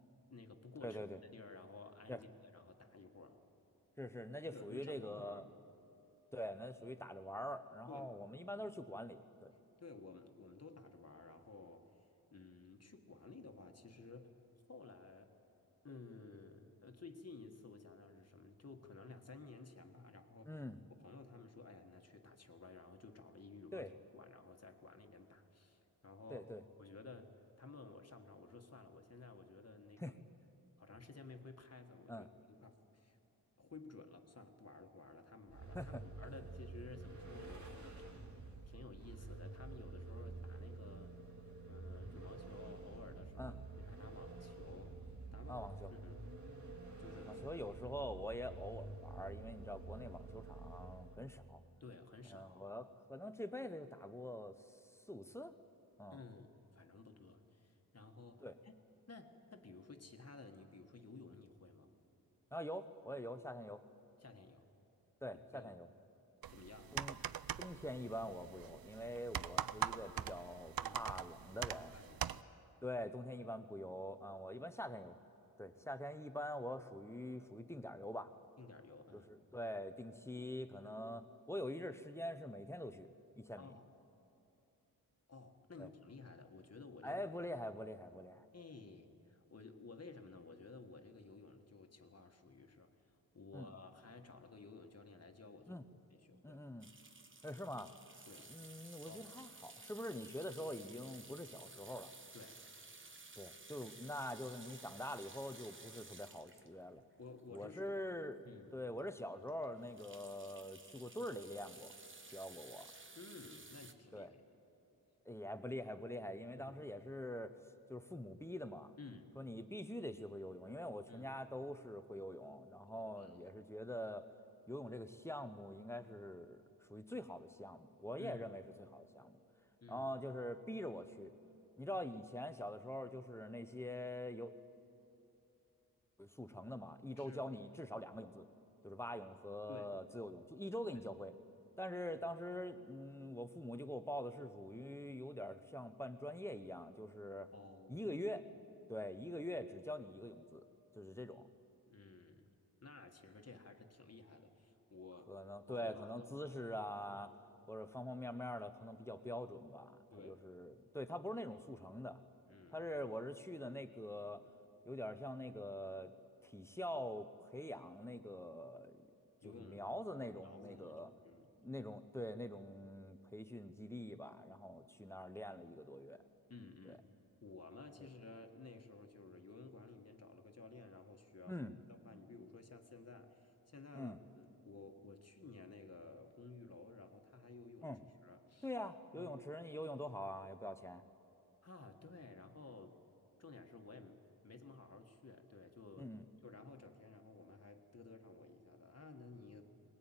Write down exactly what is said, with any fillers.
那个不过车对对对，的地儿，然后安是静的，然后打一会儿，是是，那就属于这基本很少有个，人。对，那属于打着玩儿。然后我对，们一般都是去馆里，对，对，我们我们都打着玩儿，然后，嗯，去馆里的话，其实后来，嗯，呃，最近一次我想想是什么，就可能两三年前吧。然后我嗯，朋友他们说，哎呀，那去打球吧，然后就找了一羽毛球对馆，然后在馆里面打。然后对对，我觉得他们问我上不上，我说算了，我现在我觉得那个好长时间没挥拍子，我觉得嗯，那挥不准了，算了，不玩了，不玩了。他们玩吧，他们玩的其实怎么说呢，挺有意思的。他们有的时候打那个，嗯，羽毛球，偶尔的时候嗯，会打打网球，打啊，网球，嗯，就是网球有时候我也偶尔玩儿，因为你知道国内网球场很少。对，很嗯，少，我可能这辈子就打过四五次。嗯，嗯，反正不多。然后，对，哎，那那比如说其他的，你比如说游泳，你会吗？然后游我也游，夏天游，夏天游，对，夏天游。怎么样？冬冬天一般我不游，因为我是一个比较怕冷的人。怕水？对，冬天一般不游啊，我一般夏天游。对，夏天一般我属于属于定点游吧，定点游，嗯，就是对定期可能我有一阵时间是每天都去一千米。哦哦，那你对，挺厉害的。我觉得我这个，哎，不厉害不厉害不厉害。哎，我我为什么呢？我觉得我这个游泳就情况属于是，我嗯还找了个游泳教练来教我，最后嗯没学会。嗯嗯，呃是吗？对，嗯，我觉得还好，是不是你学的时候已经不是小时候了？对，对，就那就是你长大了以后就不是特别好学了。我我我是属于，是，嗯对，我是小时候那个去过队儿里练过，教过我。嗯，那你挺厉对，害的。也不厉害不厉害，因为当时也是就是父母逼的嘛，嗯说你必须得学会游泳，因为我全嗯，家都是会游泳，然后也是觉得游泳这个项目应该是属于最好的项目，我也认为是最好的项目。然嗯，后就是逼着我去，你知道以前小的时候就是那些游速成的嘛，一周是，教你至少两个泳姿，就是蛙泳对，和自由泳，就一周给你教会。但是当时，嗯，我父母就给我报的是属于有点像办专业一样，就是一个哦，月，对，一个月只教你一个泳姿，就是这种。嗯，那其实这还是挺厉害的。我可能对，可能姿势啊，或者方方面面的可能比较标准吧。它就对，是，对，它不是那种速成的，它嗯是我是去的那个有点像那个体校培养那个就是游泳苗子那种苗子那种，那个嗯那种对那种培训基地吧，然后去那儿练了一个多月。嗯对，嗯，我嘛，其实那时候就是游泳馆里面找了个教练，然后学。后来的嗯话，你比如说像现在，现在呢，嗯我我去年那个公寓楼，然后它还有泳池，嗯，对呀，游泳池你游泳多好啊，也不要钱。啊，对，然后重点是我也没怎么好好去，对，就嗯就然后整天，然后我们还嘚嘚上过一下子啊，那你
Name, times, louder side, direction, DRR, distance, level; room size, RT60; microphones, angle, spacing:
voice 1, 0.3-1.0 1.3-3.4 4.5-5.5 7.9-8.2 9.8-14.3 14.7-15.3 15.8-20.6 20.9-26.5 26.8-30.2 30.8-33.2 33.6-35.9 36.2-41.2 41.7-45.6 45.9-46.2 47.0-47.5 47.8-48.0 51.8-52.7 56.1-58.8 59.1-61.9 64.2-64.7 65.5-65.7 66.5-67.0 70.8-71.1 71.9-72.5 78.6-79.3 80.8-81.0 83.6-83.9 85.3-87.3 88.5-92.9 93.3-95.8 96.1-96.6 98.3-98.6 99.1-99.3 102.3-102.7 107.2-107.9 108.4-108.8 113.1-114.4 116.6-116.8 119.0-119.4 121.1-121.4 122.9-123.5 128.2-128.4 129.8-130.1 137.2-137.5 139.7-139.9 140.9-141.0 147.5-148.1 151.9-152.5 152.8-155.3 155.7-156.5 157.1-157.4 160.1-160.4 162.5-162.8 169.4-169.9 170.4-171.5 176.5-177.1 177.4-181.6 181.9-187.9 188.2-188.7 189.2-189.4 190.1-190.2 191.6-193.0 193.4-196.1 196.4-199.7, left 3 dB, 40° left, 5 dB, 1.6 m, -55 dB
voice 2, 0.8-1.2 2.1-2.2 4.0-5.4 6.3-9.5 20.4-20.8 23.7-23.9 26.3-26.6 30.0-30.1 32.1-32.3 35.7-36.0 43.4-43.5 45.5-45.9 47.2-51.6 52.3-54.8 55.1-55.5 56.0-56.2 58.4-58.6 62.5-63.8 65.2-65.9 66.9-67.2 67.6-71.9 72.8-75.2 75.6-78.3 79.1-83.1 83.4-83.7 85.8-85.9 87.0-88.4 93.5-93.7 95.7-95.8 96.4-96.9 97.4-97.9 98.5-102.1 103.4-107.0 107.5-108.4 108.7-111.9 112.3-112.9 114.1-114.3 115.2-117.6 117.9-118.9 119.4-124.3 124.7-129.4 129.9-131.3 131.8-134.5 136.2-138.5 138.8-141.3 141.8-147.5 147.9-148.5 148.9-150.6 150.9-151.5 155.3-157.3 157.7-162.2 162.7-164.4 164.9-166.1 166.4-169.0 169.4-171.1 171.6-176.2 176.8-177.0 181.5-181.7 183.9-184.2 187.8-188.0 188.6-191.0 196.0-196.3, left 1 dB, 5° left, 10 dB, 0.9 m, -45 dB
Vehicle, 35.5-51.4, right 3 dB, 45° right, 2.2 m, -50 dB
sound 1, 66.4-72.4, right 10 dB, 65° right, 0.6 m, -43 dB
sound 2, 96.8-108.1 108.6-108.7 108.9-109.1 109.4-113.9, right 3 dB, 30° right, 1.2 m, -56 dB
20.5 x 20.0 x 8.9 m, 2.8 s
wide cardioid pair, 100°, 39 cm